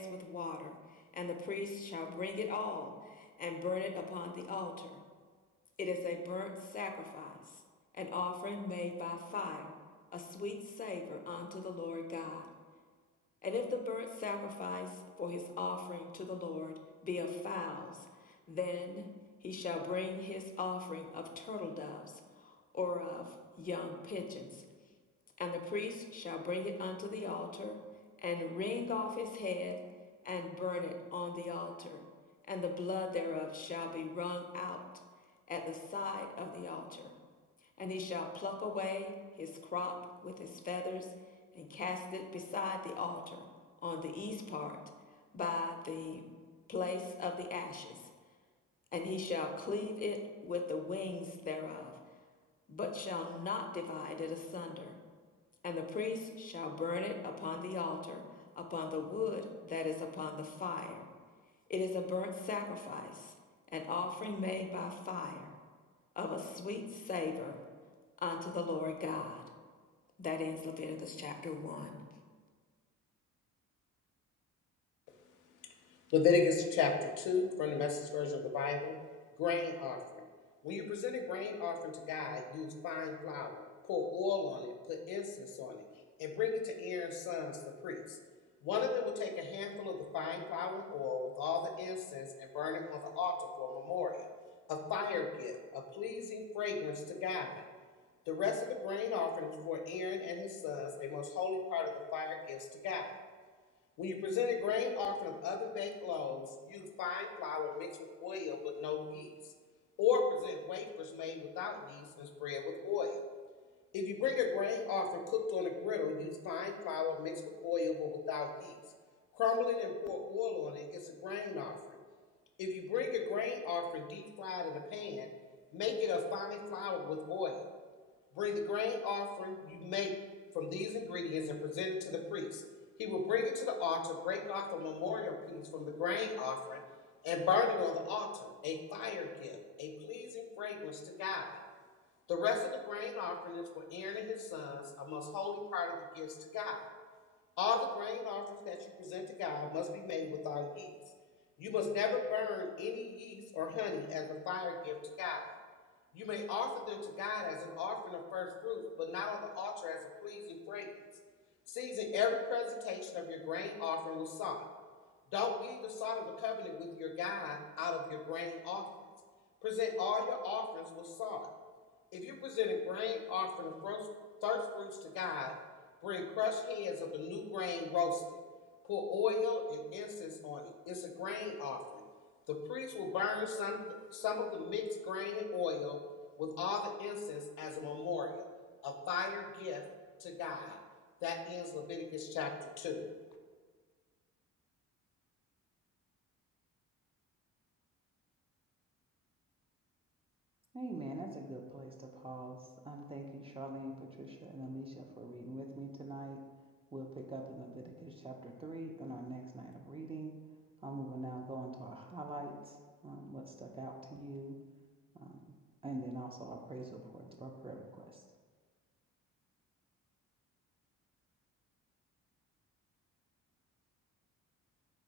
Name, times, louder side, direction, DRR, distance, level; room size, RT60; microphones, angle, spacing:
voice 1, 0.0-5.0 5.8-7.6 7.9-9.7 10.1-12.5 13.4-19.1 19.4-24.6 25.4-27.8 28.2-29.8 30.2-32.0 32.5-34.8 35.5-37.1 37.8-40.0 40.2-41.1 41.5-43.5 43.8-44.8 45.3-46.2 46.7-48.1 48.9-52.0 52.7-55.0 55.6-61.1 61.7-63.3 63.7-65.5 66.2-67.6 68.2-69.4 70.2-72.0, left 4 dB, 30° left, 4 dB, 0.5 m, -39 dB
voice 2, 76.1-79.0 79.4-80.2 80.6-85.8 86.2-88.2 88.6-94.3 94.7-97.6 98.3-103.2 104.0-107.9 108.2-109.3 110.0-113.2 113.9-117.3 117.6-118.8 119.3-122.0 122.6-125.3 125.7-127.7 128.3-130.1 130.5-132.6 133.0-136.8 137.2-141.6 142.3-146.8 147.6-150.9 151.6-155.5 156.1-160.9 161.7-164.7 165.3-168.9 169.6-171.5 172.1-174.1 174.4-175.5 176.0-178.4 178.8-182.0 182.5-186.0 186.4-188.5 188.8-189.8 190.2-190.8 191.2-193.0, left 6 dB, 85° left, 4 dB, 0.5 m, -36 dB
voice 3, 200.7-206.4 206.9-210.3 210.8-212.8 213.0-214.6 215.1-215.3 215.8-218.2, right 1 dB, 20° right, 3 dB, 0.5 m, -45 dB
4.4 x 2.7 x 3.9 m, 1.5 s
cardioid pair, 90°, 30 cm